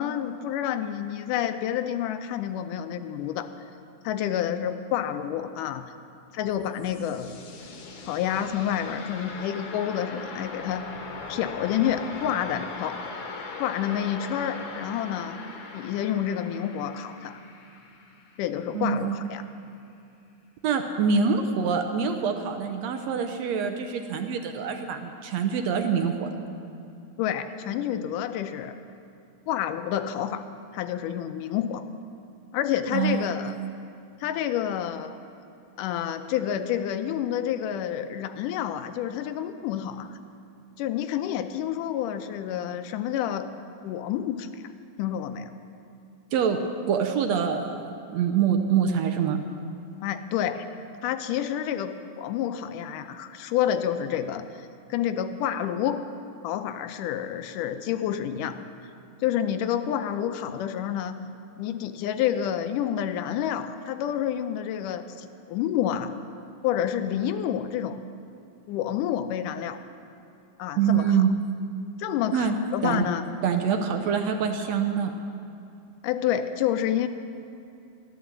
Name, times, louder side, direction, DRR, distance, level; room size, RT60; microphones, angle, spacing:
voice 1, 0.0-3.5 4.0-5.9 6.3-7.4 8.1-10.8 11.3-13.0 13.6-15.4 15.7-17.4 18.4-19.4 27.2-28.7 29.5-30.4 30.7-31.9 32.5-33.5 34.2-35.2 35.8-40.2 40.8-43.5 43.8-44.5 45.0-45.5 50.0-50.7 51.0-56.0 56.4-58.6 59.2-61.2 61.6-66.1 66.6-68.0 68.7-69.8 70.6-71.2 72.0-73.2 76.0-77.1, left 10 dB, 85° left, 9 dB, 2.2 m, -29 dB
sound 1, 6.3-19.1, left 4 dB, 55° left, 1.9 m, -40 dB
voice 2, 18.7-19.2 20.6-26.3 32.9-33.3 46.3-46.6 46.9-49.4 70.8-71.3 72.3-72.6 72.8-73.1 73.4-75.1, right 7 dB, 70° right, 6 dB, 1.7 m, -25 dB
13.5 x 11.0 x 7.2 m, 2.7 s
omnidirectional pair, 3.7 m